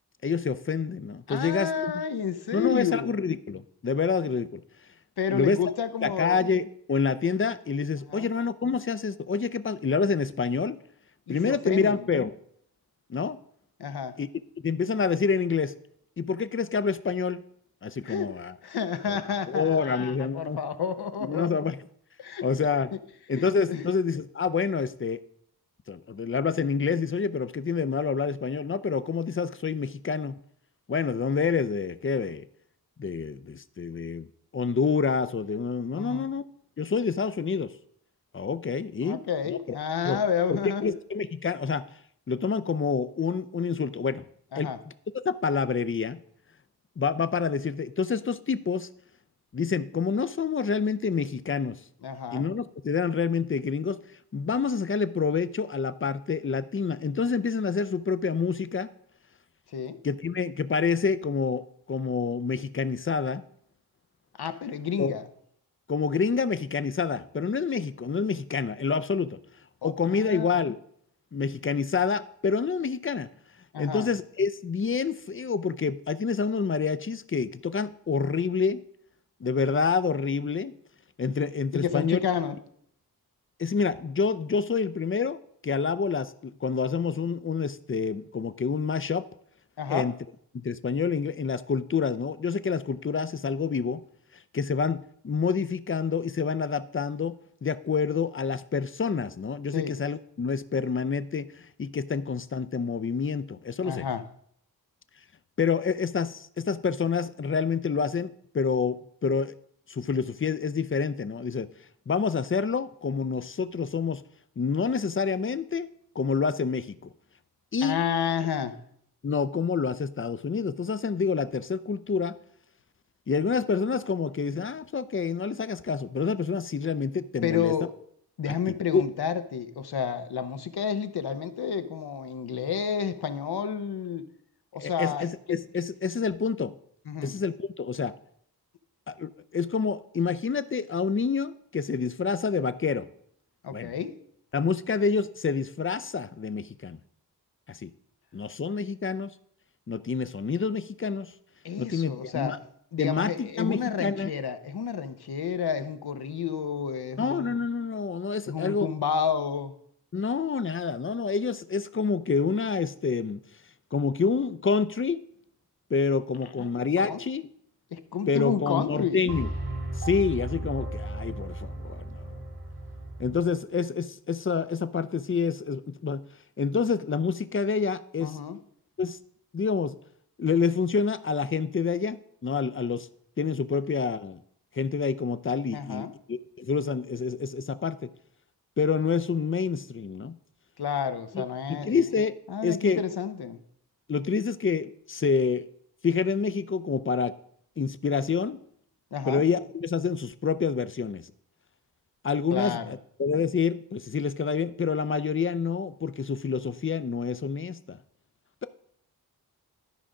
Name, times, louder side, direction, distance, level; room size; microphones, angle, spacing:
voice 1, 0.2-1.7 2.5-4.6 5.3-5.6 6.0-10.8 11.3-12.4 13.1-13.4 14.2-14.3 14.6-15.7 16.2-17.4 17.8-18.5 19.1-19.2 19.5-20.6 21.2-21.8 22.4-22.9 23.3-25.2 25.9-30.4 30.9-32.4 33.0-34.3 34.5-36.4 36.8-37.7 38.3-39.2 40.1-40.2 40.5-41.8 42.3-44.2 44.6-44.7 45.2-46.2 47.0-48.9 49.5-51.8 52.3-54.0 54.3-58.9 60.0-63.4 65.0-65.2 65.9-69.4 69.8-70.8 71.3-73.3 73.8-78.8 79.4-80.7 81.2-82.2 83.6-85.4 85.6-89.2 89.9-90.1 90.5-94.0 94.5-104.0 105.6-109.5 109.9-111.7 112.1-114.2 114.6-115.9 116.2-117.1 117.7-118.0 119.2-122.4 123.3-127.7 128.7-129.0 134.8-136.7 137.2-138.1 139.1-143.1 143.7-143.9 144.5-147.0 147.7-147.9 148.3-149.3 149.9-151.3 151.8-152.6 153.0-154.3 157.2-158.9 160.1-163.4 163.9-165.2 165.9-167.5 168.3-169.5 170.0-172.3 173.2-176.2 176.6-178.4 179.0-179.2 179.5-179.9 180.4-183.1 183.4-184.4 184.8-188.1 188.8-190.4 191.3-191.4 191.7-192.3 192.6-193.0 194.1-195.7 196.0-197.3 197.8-198.6 199.3-201.3 202.2-202.8 203.2-208.0, left 5 dB, 35° left, 0.5 m, -27 dB
voice 2, 1.3-3.1 5.2-6.5 8.1-8.3 11.3-12.1 13.8-14.2 18.0-18.3 18.6-21.5 22.2-22.5 22.9-23.0 23.3-23.9 35.9-36.3 39.0-40.9 44.5-44.8 52.0-52.4 59.7-60.0 64.4-65.2 69.8-70.6 73.7-74.1 81.7-82.6 89.8-90.1 99.7-100.0 103.8-104.3 117.8-118.8 127.4-127.9 128.4-134.3 134.7-135.8 137.1-137.3 143.6-144.2 151.6-152.6 152.9-157.5 158.5-159.7 166.6-166.7 167.0-167.2 167.9-169.2 178.2-178.6 185.7-186.1 190.8-191.9 192.5-193.6 199.1-199.5 202.5-203.0, left 8 dB, 80° left, 0.7 m, -30 dB
sound 1, 169.3-173.5, right 1 dB, 65° right, 2.5 m, -35 dB
12.5 x 5.0 x 3.7 m
cardioid pair, 55°, 38 cm